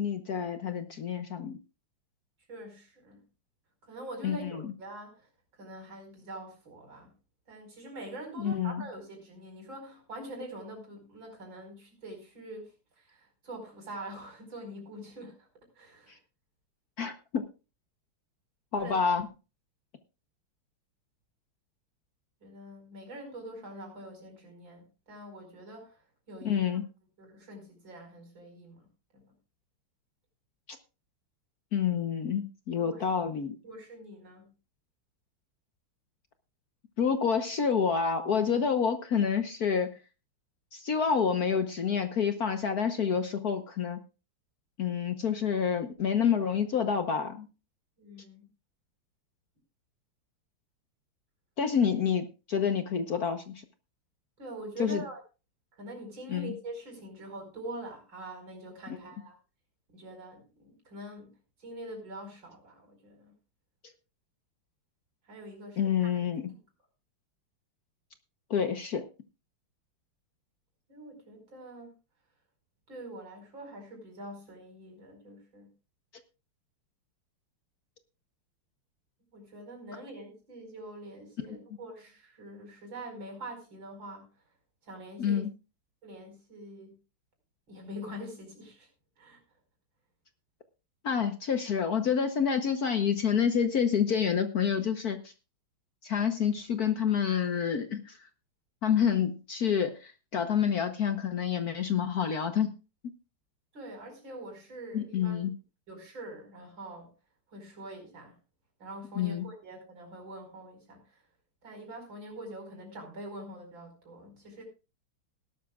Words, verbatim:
立在他的执念上面。确实，可能我觉得有嗯家可能还比较佛吧，但其实每个人多多少少嗯，有些执念。你说完全那种，那不那可能去得去做菩萨了，做尼姑去了。好对，吧，觉得每个人多多少少会有些执念，但我觉得有一部嗯分就是顺其自然，很随意嘛，对吧？嗯，有如果是道理。如果是你呢？如果是我啊，我觉得我可能是希望我没有执念可以放下，但是有时候可能，嗯，就是没那么容易做到吧。嗯。但是你你觉得你可以做到是不是？对，我觉得就是，可能你经历了一嗯些事情之后多了啊，那你就看开嗯了。你觉得可能经历的比较少吧？我觉得还有一个是看你嗯，性格，对，是，所以我觉得对于我来说还是比较随意的，就是我觉得能联系就联系，如果是实在没话题的话，想联系也行嗯不联系也没关系，其实。哎，确实，我觉得现在就算以前那些渐行渐远的朋友，就是强行去跟他们，他们去找他们聊天，可能也没什么好聊的。对，而且我是一般嗯有事，然后会说一下，然后逢年过嗯节可能会问候一下，但一般逢年过节我可能长辈问候的比较多。其实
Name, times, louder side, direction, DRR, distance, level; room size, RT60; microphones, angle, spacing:
voice 1, 0.0-1.6 4.2-4.7 8.4-8.8 17.0-17.5 18.7-19.3 26.4-26.9 31.7-33.6 37.0-40.0 40.7-44.0 44.8-47.5 51.6-53.6 54.8-55.0 56.3-56.5 65.8-66.5 68.5-69.0 85.2-85.5 91.0-95.3 96.0-98.2 98.8-102.7 104.9-105.5 109.1-109.5, left 7 dB, 55° left, 8 dB, 1.3 m, -28 dB
voice 2, 2.5-3.2 3.8-5.3 5.6-7.1 7.5-12.7 13.0-15.5 15.8-16.2 18.8-18.9 22.4-26.0 26.3-26.6 27.2-28.9 29.1-29.2 32.8-33.1 33.6-34.4 48.0-48.5 54.4-55.2 55.8-59.3 59.9-61.3 61.6-63.3 65.3-66.1 66.5-66.6 70.9-71.9 72.9-75.7 79.3-84.3 84.8-85.4 86.0-87.0 87.7-88.9 89.2-89.4 103.7-105.4 105.9-107.1 107.5-108.4 108.8-111.2 111.6-114.6, right 1 dB, 65° right, 4 dB, 5.8 m, -44 dB
18.5 x 12.5 x 2.4 m, 0.31 s
omnidirectional pair, 2.3 m